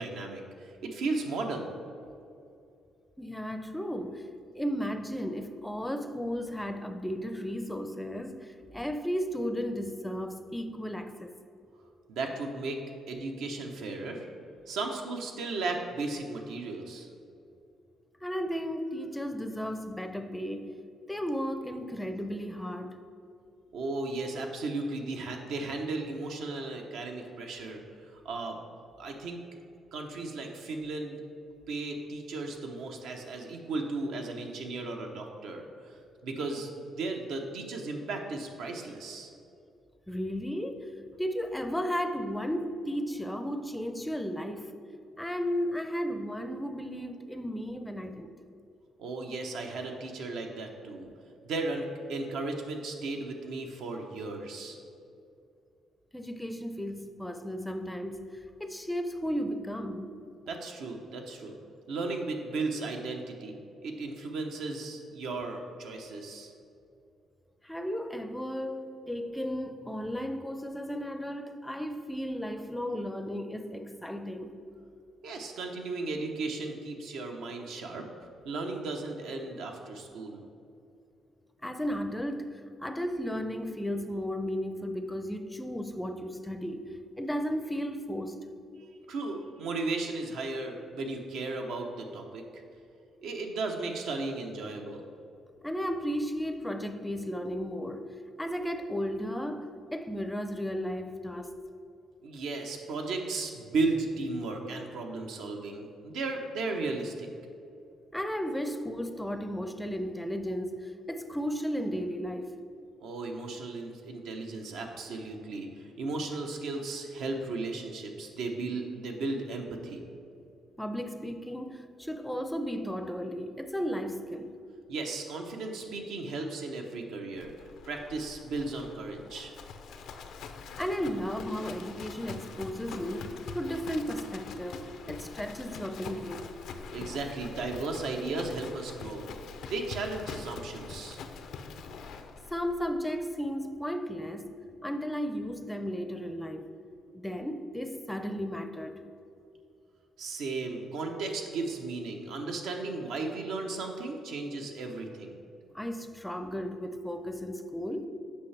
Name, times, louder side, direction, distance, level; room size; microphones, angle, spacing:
voice 1, 0.0-1.7 12.1-12.8 13.1-14.3 14.7-17.1 23.7-27.8 28.2-28.6 29.0-29.4 29.9-31.2 31.7-35.9 36.2-39.3 49.0-51.1 51.4-54.8 60.5-61.6 61.9-66.5 75.2-78.0 78.4-80.4 88.8-92.6 93.2-95.0 102.2-107.3 113.0-120.0 124.9-127.5 127.9-129.5 136.9-139.3 139.6-141.2 150.2-155.4, right 3 dB, 80° right, 0.8 m, -35 dB
voice 2, 3.2-4.3 4.6-11.3 18.2-20.8 21.1-23.0 40.1-40.9 41.2-44.8 45.2-48.3 56.1-60.2 67.6-74.6 81.6-88.4 95.6-98.1 98.4-101.5 108.1-112.5 120.8-124.5 130.8-136.4 142.5-144.5 144.8-146.7 147.1-149.0 155.7-158.1, equal, 5° left, 0.4 m, -34 dB
Livestock farm animals working animals, 127.4-142.9, left 5 dB, 80° left, 0.5 m, -44 dB
8.3 x 5.5 x 3.3 m
cardioid pair, 90°, 0 cm